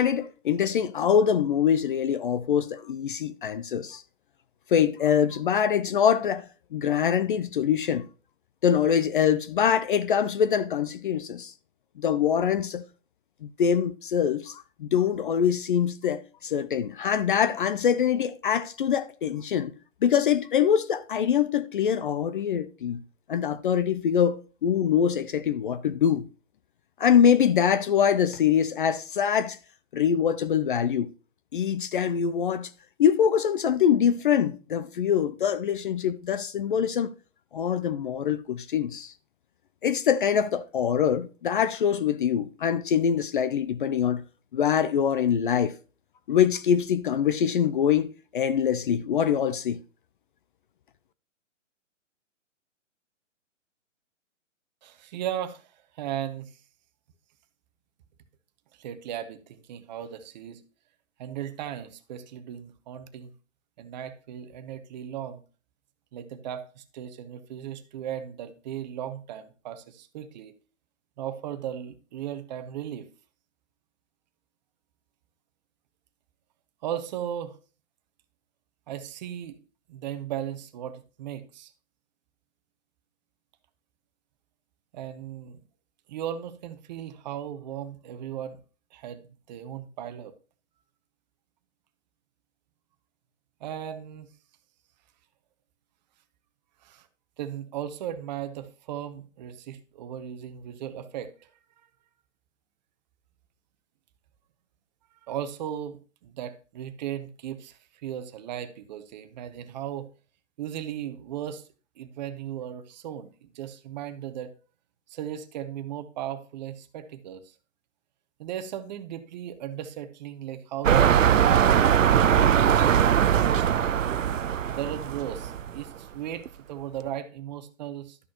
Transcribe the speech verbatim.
find it interesting how the movies really offers the easy answers. Faith helps, but it's not a guaranteed solution. The knowledge helps, but it comes with the consequences. The warrants themselves don't always seems the certain, and that uncertainty adds to the tension because it removes the idea of the clear authority and the authority figure who knows exactly what to do. And maybe that's why the series has such rewatchable value. Each time you watch, you focus on something different, the view, the relationship, the symbolism, or the moral questions. It's the kind of the horror that shows with you and changing the slightly depending on where you are in life, which keeps the conversation going endlessly. What do you all see? Yeah, and lately I've been thinking how the series handle time, especially during haunting and night feel endlessly long, like the darkness stays and refuses to end. The day long time passes quickly and offer the real time relief. Also, I see the imbalance what it makes, and you almost can feel how warm everyone had their own pile up. And then also admire the firm resist overusing visual effect. Also, that retain keeps fears alive because they imagine how usually worse it when you are sown. It just reminder that surges can be more powerful as spectacles. And there's something deeply unsettling like how the terror grows. It's wait for the, for the right emotional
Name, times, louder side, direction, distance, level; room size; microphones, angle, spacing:
voice 1, 0.0-4.0 4.7-8.1 8.6-11.5 12.0-12.8 13.4-19.7 20.0-23.0 23.3-26.2 27.0-29.6 29.9-31.1 31.5-32.7 33.0-37.1 37.5-39.1 39.8-44.2 44.5-45.7 46.3-49.8, left 8 dB, 45° left, 0.5 m, -24 dB
voice 2, 54.8-55.7 55.9-56.5 58.8-60.6 61.2-63.3 63.8-65.4 66.1-70.5 71.2-73.1 76.8-77.6 78.9-79.6 79.9-81.7 84.9-85.6 86.1-88.6 88.9-89.2 89.5-90.3 93.6-94.3 96.8-97.1 97.4-101.5 105.3-110.1 110.6-111.6 112.0-114.5 115.1-117.5 118.4-124.0 124.7-128.2, right 10 dB, 35° right, 0.9 m, -36 dB
sound 1, 120.8-125.8 126.5-126.6, right 9 dB, 85° right, 0.6 m, -21 dB
12.5 x 6.2 x 3.0 m
hypercardioid pair, 135°, 38 cm